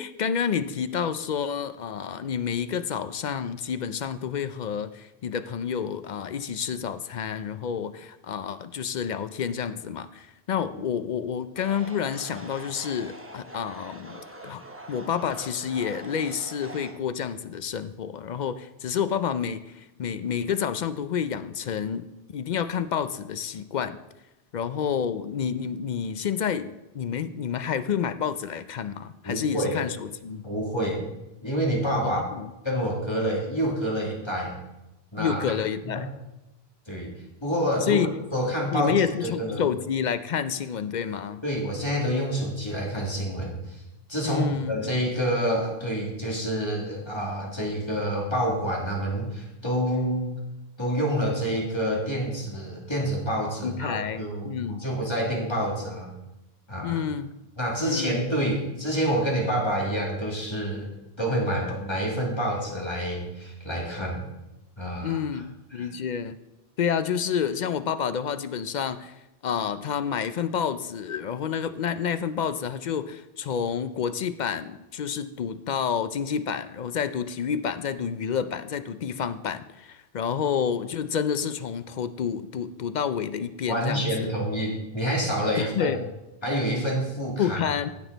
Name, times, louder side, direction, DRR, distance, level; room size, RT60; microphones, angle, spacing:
voice 1, 0.0-14.6 14.9-22.1 22.3-24.0 24.5-30.4 32.0-32.5 35.2-36.1 37.9-38.1 38.7-41.4 44.2-44.8 53.6-54.9 56.8-57.4 57.8-58.2 65.0-66.4 66.8-69.2 69.4-84.3 85.6-86.0 87.4-87.9, left 7 dB, 55° left, 12 dB, 0.5 m, -29 dB
sound 1, 11.6-16.9, right 1 dB, 15° right, 0.9 m, -43 dB
voice 2, 29.2-29.8 30.4-31.1 31.4-32.2 32.6-34.6 35.1-35.5 35.9-36.0 36.9-37.1 37.4-39.0 39.2-39.7 41.4-43.8 44.1-50.4 50.8-56.1 56.7-57.0 57.6-60.9 61.2-64.2 64.8-65.4 65.7-65.9 83.7-85.9 86.4-87.6, equal, 25° left, -3 dB, 2.4 m, -28 dB
15.5 x 6.1 x 4.0 m, 0.95 s
omnidirectional pair, 1.1 m